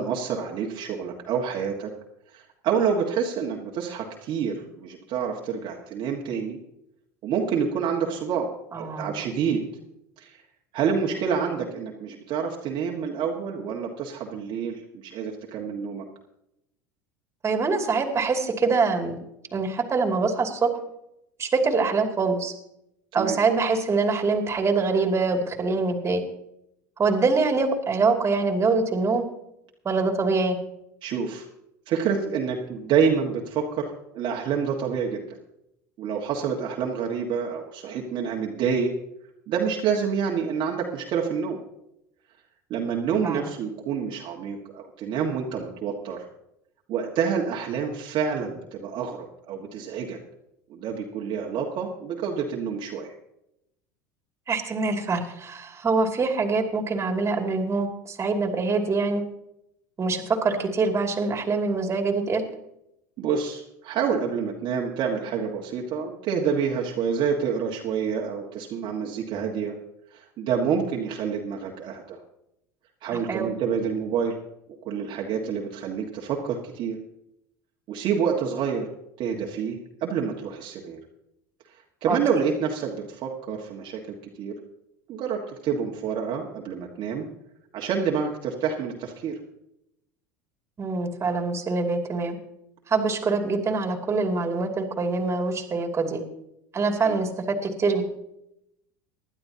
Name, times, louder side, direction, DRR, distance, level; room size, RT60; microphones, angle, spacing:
voice 1, 0.0-1.9 2.3-6.6 7.2-8.5 8.7-9.6 10.2-10.3 10.7-16.1 23.1-23.4 31.0-31.4 31.9-35.3 36.0-38.9 39.5-41.6 42.7-46.2 46.9-50.2 50.7-53.1 63.2-69.7 70.1-72.2 73.0-74.4 74.9-77.0 77.9-78.9 79.2-81.0 82.0-84.5 85.1-87.3 87.7-89.3 97.0-97.2, right 6 dB, 55° right, -1 dB, 1.7 m, -28 dB
voice 2, 8.7-9.1 17.4-19.2 19.5-20.7 21.4-22.5 23.1-26.2 27.0-29.2 29.8-30.6 43.2-43.5 54.5-59.2 60.0-62.4 73.3-73.5 82.1-82.2 90.8-92.4 92.9-96.2 96.7-98.0, right 4 dB, 30° right, 4 dB, 2.6 m, -24 dB
20.0 x 12.0 x 2.9 m, 0.82 s
supercardioid pair, 95°, 10 cm